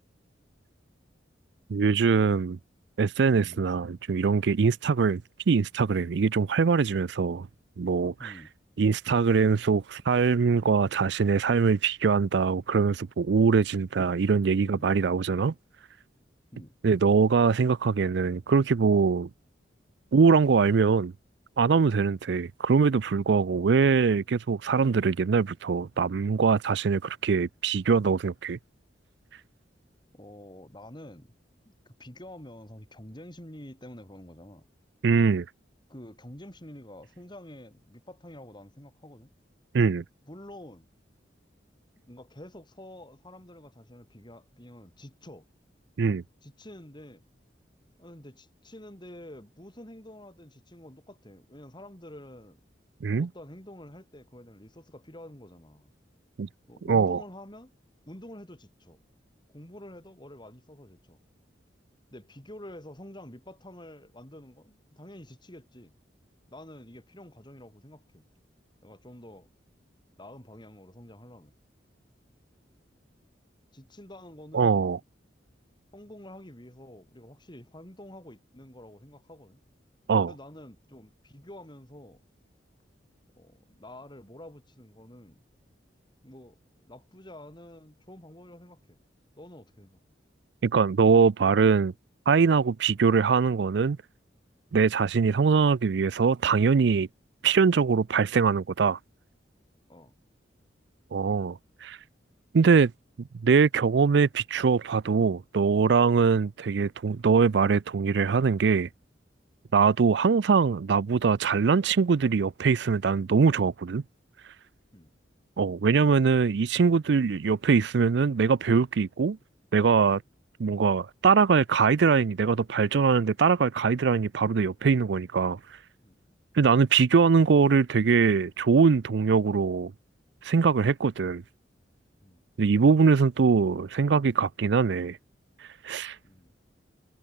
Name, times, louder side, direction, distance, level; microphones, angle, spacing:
voice 1, 1.7-2.6 3.0-7.5 7.8-8.3 8.8-15.5 16.8-19.3 20.1-21.1 21.6-28.6 35.0-35.5 39.7-40.0 46.0-46.2 53.0-53.3 56.4-56.5 56.9-57.2 74.5-75.0 80.1-80.3 90.6-91.9 92.3-94.0 94.7-97.1 97.4-99.0 101.1-102.0 102.5-102.9 103.4-108.9 109.7-114.0 115.6-119.4 119.7-120.2 120.6-125.6 126.5-129.9 130.4-131.4 132.6-135.2 135.8-136.2, right 5 dB, 65° right, 0.4 m, -22 dB
voice 2, 8.2-8.5 14.6-14.9 16.5-16.7 30.1-31.3 31.6-34.6 35.9-39.3 40.3-40.9 42.1-45.5 46.4-47.2 48.0-52.6 53.2-55.9 56.7-57.7 58.1-59.0 59.5-61.2 62.1-65.9 66.5-68.2 68.8-69.5 70.2-71.5 73.7-74.9 75.9-79.6 80.3-82.2 83.4-85.4 86.2-89.0 89.4-90.0 94.9-95.0 99.9-100.1 114.9-115.1 126.0-126.1 132.2-132.4 136.2-136.5, left 1 dB, 25° left, 5.1 m, -48 dB
head